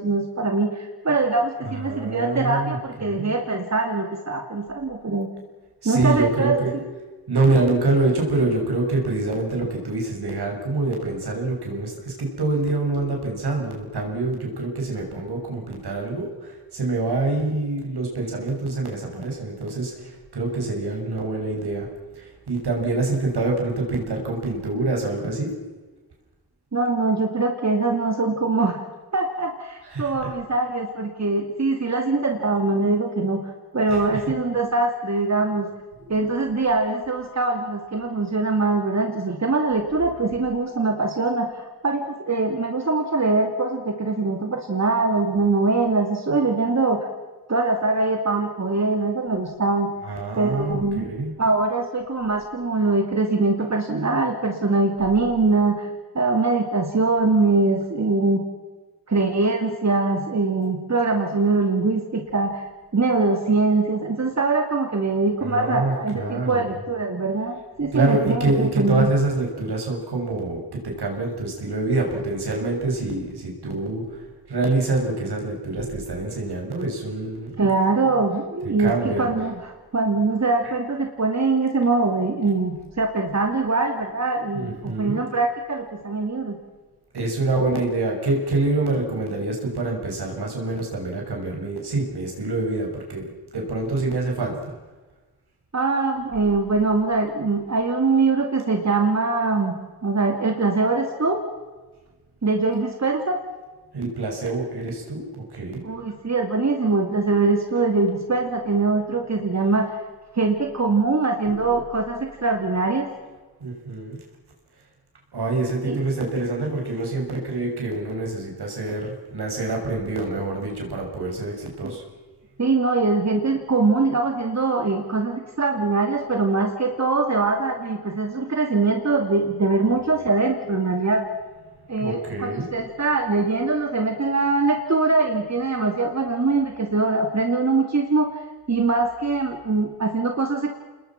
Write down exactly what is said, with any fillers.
no es para mí, pero digamos que sí me sirvió de terapia porque dejé de pensar en lo que estaba pensando, pero sí, nunca yo creo que, no, mira, nunca lo he hecho, pero yo creo que precisamente lo que tú dices, dejar como de pensar en lo que uno está, es que todo el día uno anda pensando, en cambio yo creo que si me pongo como a pintar algo, se me va y los pensamientos se me desaparecen, entonces creo que sería una buena idea. ¿Y también has intentado de pronto pintar con pinturas o algo así? No, no, yo creo que esas no son como, como mis áreas, porque sí, sí las he intentado, no le digo que no, pero ha sido un desastre, digamos. Entonces, sí, a veces he buscado las que me funcionan más, ¿verdad? Entonces, el tema de la lectura, pues sí me gusta, me apasiona. Ahorita eh, me gusta mucho leer cosas de crecimiento personal, algunas novelas, estoy leyendo toda la saga de Pablo Coelho, esas me gustaban, ah, pero okay. Ahora estoy como más como lo de crecimiento personal, persona vitamina, meditaciones, eh, creencias, eh, programación neurolingüística, neurociencias, entonces ahora como que me dedico más ah, a ese claro. tipo de lecturas, ¿verdad? Sí, claro, sí, y que, que todas esas lecturas son como que te cambian tu estilo de vida, potencialmente si, si tú realizas lo que esas lecturas te están enseñando, es un... Claro, te y cambia. Es que cuando, cuando uno se da cuenta se pone en ese modo, de, en, o sea, pensando igual, ¿verdad? Y uh-huh. poniendo en práctica lo que está en el libro. Es una buena idea. ¿Qué, ¿Qué libro me recomendarías tú para empezar más o menos también a cambiar mi, sí, mi estilo de vida? Porque de pronto sí me hace falta. Ah, eh, bueno, vamos a ver. Hay un libro que se llama, vamos a ver, El placebo eres tú, de Joe Dispenza. ¿El placebo eres tú? Ok. Uy, sí, es buenísimo. El placebo eres tú, de Joe Dispenza. Tiene otro que se llama Gente común haciendo cosas extraordinarias. Uh-huh. Ay, ese título está interesante porque uno siempre cree que uno necesita ser, nacer aprendido, mejor dicho, para poder ser exitoso. Sí, no, y es gente común, digamos, haciendo eh, cosas extraordinarias, pero más que todo se basa, y pues es un crecimiento de, de ver mucho hacia adentro, en realidad. Eh, okay. Cuando usted está leyendo, se mete en la lectura y tiene demasiado, bueno, es muy enriquecedor, aprende uno muchísimo, y más que mm, haciendo cosas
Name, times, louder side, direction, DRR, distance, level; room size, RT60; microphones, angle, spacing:
voice 1, 0.0-5.3 5.8-6.8 26.7-28.8 29.1-33.4 33.7-35.7 36.1-47.0 47.5-49.9 50.4-51.1 51.4-55.9 56.1-58.4 59.1-62.6 62.9-69.1 77.6-78.9 79.2-86.6 95.7-99.8 100.0-101.4 102.4-103.4 105.8-109.9 110.4-113.1 115.8-116.0 121.8-121.9 122.6-131.2 131.9-138.3 138.7-140.7, right 3 dB, 45° right, 3 dB, 2.7 m, -22 dB
voice 2, 1.6-3.3 5.8-6.7 7.3-21.9 22.1-25.6 29.8-30.3 33.9-34.2 50.0-50.8 51.1-51.3 65.4-66.8 67.9-77.7 78.6-79.3 84.5-85.2 87.1-94.7 103.9-105.8 111.4-111.6 113.6-114.2 115.3-122.0 132.0-132.7, right 2 dB, 80° right, 1 dB, 6.5 m, -26 dB
28.5 x 20.5 x 6.0 m, 1.2 s
cardioid pair, 60°, 39 cm